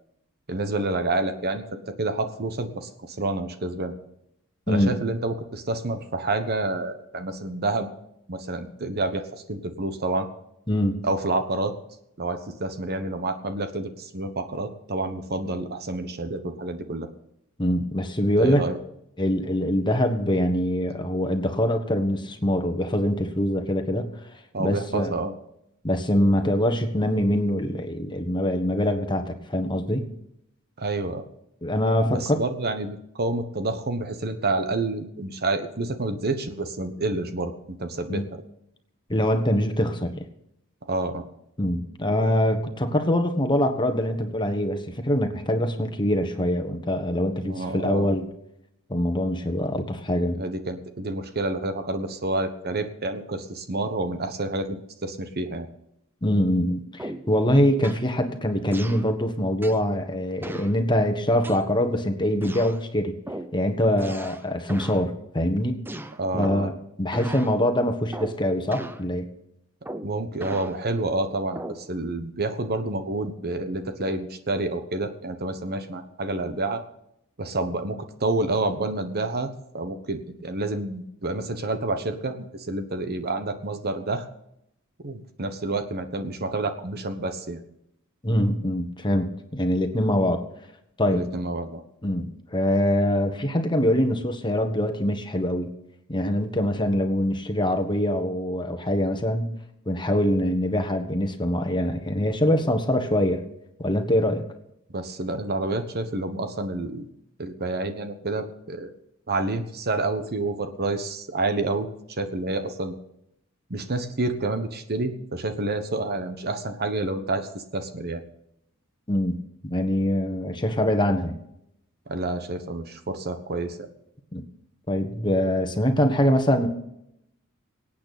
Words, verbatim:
بالنسبة اللي راجع لك يعني، فأنت كده حاطط فلوسك بس خسرانة مش كسبان. أنا شايف إن إمم. أنت ممكن تستثمر في حاجة يعني مثلًا دهب مثلًا، ت ده بيحفظ قيمة الفلوس طبعًا، إمم. أو في العقارات لو عايز تستثمر يعني لو معاك مبلغ تقدر تستثمره في عقارات، طبعًا يُفضّل أحسن من الشهادات والحاجات دي كلها. إمم. بس أنت بيقول إيه لك رأيك؟ ال ال الذهب يعني هو ادخار اكتر من استثمار، وبيحفظ قيمة الفلوس ده كده كده. هو بس بيحفظها آه. بس ما تقدرش تنمي منه ال- ال- المب- المبالغ بتاعتك، فاهم قصدي؟ أيوه. انا بس فكرت. برضه يعني بتقاوم التضخم بحيث ان انت على الاقل مش عارف فلوسك ما بتزيدش بس ما بتقلش برضه انت مثبتها. اللي هو انت مش بتخسر يعني. اه. مم. آه كنت فكرت برضه في موضوع العقارات ده اللي انت بتقول عليه، بس الفكره انك محتاج راس مال كبيره شويه، وانت لو انت اه. لسه في اه. الاول فالموضوع مش هيبقى الطف حاجه. دي كانت دي المشكله اللي في العقار، بس هو كربح يعني كاستثمار هو من احسن الحاجات اللي تستثمر فيها يعني. مم. والله كان في حد كان بيكلمني برضه في موضوع آه ان انت تشتغل في العقارات، بس انت ايه، بتبيع وتشتري يعني، انت آه، سمسار فاهمني. اه. اه. فبحس الموضوع ده ما فيهوش ريسك قوي، صح ولا ايه؟ ممكن هو حلو اه طبعا، بس ال... بياخد برضه مجهود ب- اللي انت تلاقي مشتري او كده يعني، انت مثلا ماشي معاك حاجه اللي هتبيعها بس عب- ممكن تطول قوي عقبال ما تبيعها، فممكن يعني لازم تبقى مثلا شغال تبع شركه بحيث ان انت يبقى عندك مصدر دخل، وفي نفس الوقت معتمد مش معتمد على الكوميشن بس يعني. امم أمم، فهمت، يعني الاتنين مع بعض. طيب. الاتنين مع بعض. امم آه في حد كان بيقول لي ان سوق السيارات دلوقتي ماشي حلو قوي. يعني احنا ممكن مثلا لو نشتري عربية او او حاجة مثلا، ونحاول نبيعها بنسبة معينة، يعني هي شبه السمسرة شوية، ولا انت ايه رأيك؟ بس لا العربيات شايف اللي هم اصلا ال- البياعين يعني وكده ب- معلين في السعر قوي، في اوفر برايس عالي قوي، شايف اللي هي اصلا مش ناس كتير كمان بتشتري، فشايف اللي هي سوقها يعني مش احسن حاجه لو انت عايز تستثمر يعني. امم يعني آه، شايفها بعيد عنها يعني. لا شايفها مش فرصه كويسه. مم. طيب، آه، سمعت عن حاجة مثلا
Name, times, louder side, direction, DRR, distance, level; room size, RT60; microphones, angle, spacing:
voice 1, 0.5-3.9 4.7-7.9 8.3-10.3 11.0-11.7 12.2-17.1 18.4-18.8 24.5-25.3 30.8-31.3 32.1-38.2 40.9-41.2 47.4-48.1 50.4-55.7 66.2-66.7 70.0-76.8 77.4-84.3 85.0-87.6 91.1-91.8 104.9-107.1 107.4-108.9 109.3-111.9 112.2-112.9 113.7-118.2 122.1-123.8, right 2 dB, 50° right, 8 dB, 1.2 m, -29 dB
voice 2, 17.6-18.6 19.2-24.1 24.6-25.1 25.8-30.1 31.6-32.4 38.1-38.3 39.1-40.2 41.6-48.3 48.9-50.4 56.2-63.1 63.5-65.8 66.3-66.7 67.0-69.3 88.2-90.4 91.0-91.2 92.0-95.7 96.1-99.5 99.9-103.4 103.8-104.5 119.1-119.4 119.6-121.3 124.3-124.4 124.9-126.7, left 1 dB, 20° left, 6 dB, 1.4 m, -24 dB
sound 1, 57.0-57.4 57.8-58.1 58.7-59.1 59.6-59.9 60.4-60.8 61.4-62.0 62.4-62.8 63.3-63.6 64.0-64.4 64.7-65.0 65.8-66.8 67.1-67.5 68.1-68.4 68.7-69.0 69.8-70.7 71.5-71.9, right 1 dB, 10° right, 0.7 m, -37 dB
24.5 x 8.8 x 4.2 m, 0.79 s
head